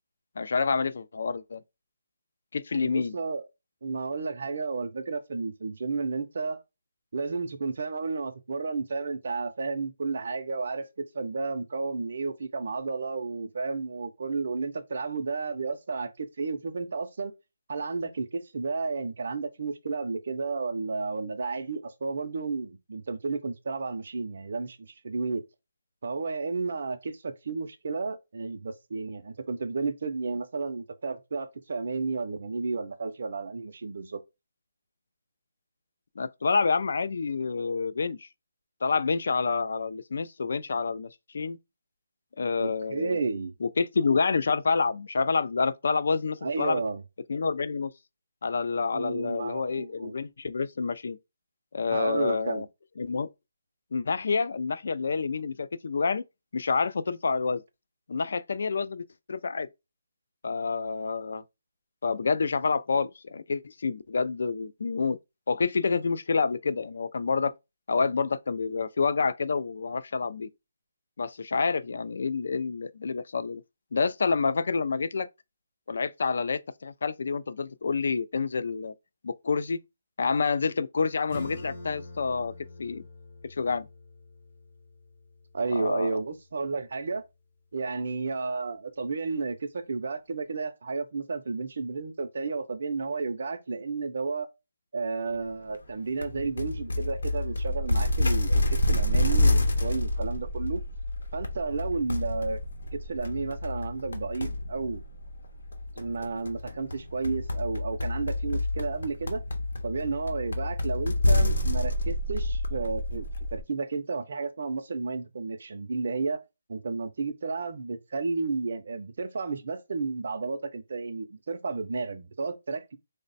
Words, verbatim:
انا مش عارف اعمل ايه في الحوار ده. كتفي بص، اليمين. ما اقول لك حاجه، هو الفكره في ال- في الجيم ان انت لازم تكون فاهم قبل ما تتمرن، فاهم انت فاهم كل حاجه وعارف كتفك ده مكون من ايه وفيه كام عضله وفاهم، وكل واللي انت بتلعبه ده بيأثر على الكتف ايه. وشوف انت اصلا هل عندك الكتف ده يعني كان عندك فيه مشكله قبل كده ولا ولا ده عادي. اصل هو برضو انت بتقولي كنت بتلعب على الماشين، يعني ده مش مش فري ويت. فهو يا اما كتفك فيه مشكله يعني، بس يعني انت كنت بتقولي بتد يعني مثلا انت بتلعب بتلعب كتف امامي ولا جانبي ولا خلفي ولا على انهي ماشين بالظبط؟ انا كنت بلعب يا عم عادي، آه، بنش. كنت بلعب بنش على على السميث وبنش على الماشين. أه. اوكي. وكتفي بيوجعني، مش عارف العب مش عارف العب انا كنت بلعب وزن مثلا، كنت بلعب ايوه. اتنين واربعين ونص على ال على ال اللي هو ايه ما البنش بريس الماشين. هقول لك انا. أه. المهم، الناحيه الناحيه اللي هي اليمين اللي فيها كتفي بيوجعني، مش عارفه ترفع الوزن. الناحيه التانيه الوزن بيترفع عادي. ف... فبجد مش عارف العب خالص، يعني كتفي بجد بيموت. هو كتفي ده كان فيه مشكله قبل كده، يعني هو كان برضك اوقات برضك كان بيبقى فيه وجع كده وما بعرفش العب بيه. بس مش عارف يعني ايه اللي, إيه اللي إيه اللي بيحصل لي ده. ده لسه لما فاكر لما جيت لك ولعبت على اللي هي التفتيح الخلفي دي، وانت فضلت تقول لي انزل بالكرسي. يا عم انا نزلت بالكرسي يا عم، ولما جيت لعبتها يا اسطى كتفي كتفي وجعني. ايوه ايوه، ف- بص هقول لك حاجه. يعني آه، طبيعي ان كتفك يوجعك كده كده في حاجه، في مثلا في البنش بريس انت قلت لي هو طبيعي ان هو يوجعك، لان ده هو آه تمرينه زي البنج كده كده بتشغل معاك ال- الكتف الامامي والتراي والكلام ده كله. فانت لو الكتف الامامي مثلا عندك ضعيف، او ما ما سخنتش كويس، او او كان عندك فيه مشكله قبل كده، طبيعي ان هو يوجعك لو انت ما ركزتش في, في, في تركيزك انت. وفي حاجه اسمها ماسل مايند كونكشن، دي اللي هي انت لما بتيجي بتلعب بتخلي يعني بترفع مش بس بعضلاتك انت، يعني بترفع بدماغك، بتقعد تركز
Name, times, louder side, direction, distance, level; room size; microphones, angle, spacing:
voice 1, 0.4-1.6 2.5-3.2 36.2-38.3 38.8-41.6 42.4-43.2 43.6-46.8 47.3-47.9 48.4-51.2 51.7-52.7 53.0-53.3 53.9-56.2 56.5-57.6 58.1-59.7 60.4-61.4 62.0-65.2 65.5-67.5 67.9-70.5 71.2-73.6 73.9-75.3 75.9-78.9 79.2-79.8 80.2-82.5 82.8-83.0 83.4-83.9 85.7-86.1, left 4 dB, 55° left, 0.3 m, -28 dB
voice 2, 2.7-3.4 3.8-6.6 7.1-17.3 17.7-25.4 26.0-34.2 42.6-43.5 46.4-47.0 48.9-50.1 51.9-52.6 85.5-87.3 87.7-94.5 94.9-100.8 101.3-102.6 102.9-105.0 106.0-109.4 109.8-116.4 116.7-123.0, right 4 dB, 55° right, 0.5 m, -32 dB
Acoustic guitar / Strum, 81.3-86.5, left 2 dB, 25° left, 0.8 m, -45 dB
sound 1, 96.2-113.6, left 1 dB, 85° left, 0.8 m, -28 dB
3.2 x 2.1 x 3.9 m
hypercardioid pair, 175°, 0 cm